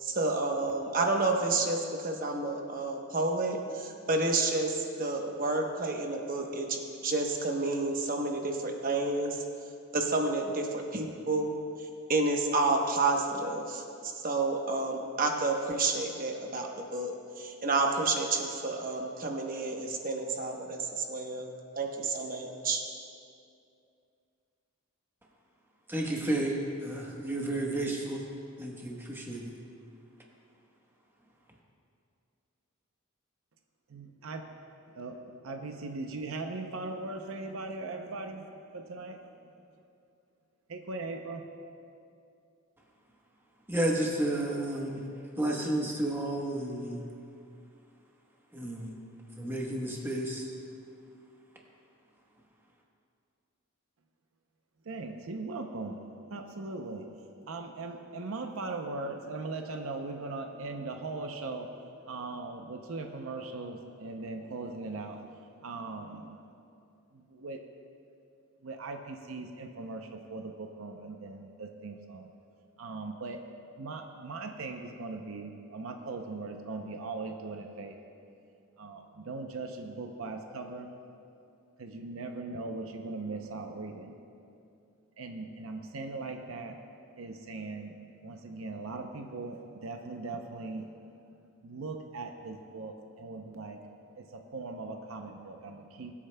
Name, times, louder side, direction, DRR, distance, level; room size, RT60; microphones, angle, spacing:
voice 1, 0.0-9.4 9.9-11.5 12.1-22.8, right 3 dB, 40° right, 2 dB, 0.9 m, -30 dB
voice 2, 25.9-28.2 28.6-29.5 43.7-45.0 45.4-47.1 48.5-49.0 49.4-50.5, right 1 dB, 10° right, -2 dB, 1.1 m, -31 dB
voice 3, 33.9-34.6 34.9-39.5 40.7-41.5 54.8-66.4 67.1-67.6 68.6-72.3 72.8-73.4 73.8-78.0 78.8-80.9 81.8-84.2 85.2-86.9 87.2-90.9 91.6-93.8 94.2-96.1, right 3 dB, 75° right, 5 dB, 0.6 m, -39 dB
21.5 x 8.4 x 2.2 m, 2.5 s
head